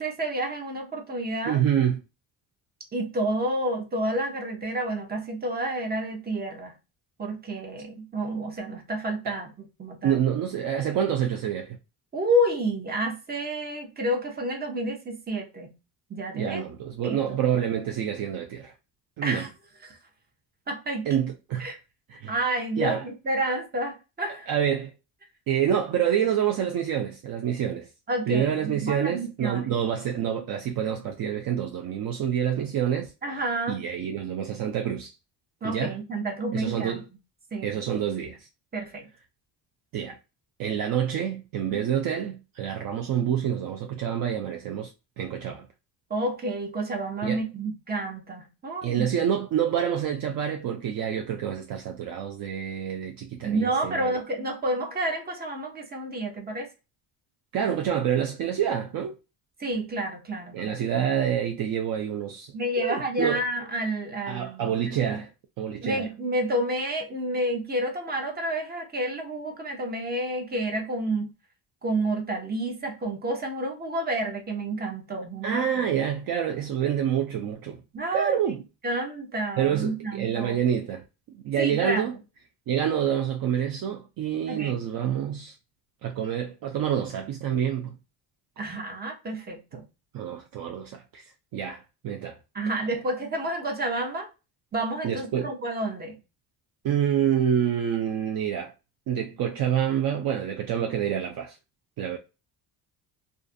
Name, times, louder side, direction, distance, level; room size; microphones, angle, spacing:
voice 1, 0.0-1.6 2.9-6.8 7.2-9.5 9.8-10.2 12.1-15.7 16.1-16.6 17.0-17.4 19.2-19.5 19.8-20.0 20.7-21.1 21.6-21.8 22.3-24.5 28.1-29.7 33.2-33.8 35.6-37.0 37.5-37.8 38.7-39.1 41.7-42.1 46.1-49.0 53.4-56.7 59.6-60.9 62.5-64.7 65.8-71.3 71.8-76.0 77.9-78.4 78.8-80.6 81.6-82.1 84.5-84.8 88.6-89.8 92.5-94.3 94.7-96.2, right 1 dB, 20° right, 0.8 m, -30 dB
voice 2, 1.5-2.0 9.2-9.4 10.0-11.8 16.3-18.7 19.2-19.5 21.1-21.8 22.1-22.4 22.8-23.1 24.5-24.9 25.5-27.9 28.3-33.1 33.7-35.1 35.6-36.0 36.5-37.0 37.6-38.5 39.9-40.2 40.6-44.9 45.2-45.7 47.2-47.4 48.8-54.2 57.5-59.2 60.5-63.4 64.3-65.3 65.6-66.1 75.4-77.8 78.1-78.6 79.6-82.2 82.7-85.6 86.0-88.0 90.1-92.4 95.0-95.5 96.8-98.7 99.1-101.6 102.0-102.2, right 9 dB, 55° right, 0.5 m, -27 dB
2.5 x 2.5 x 2.5 m
cardioid pair, 100°, 43 cm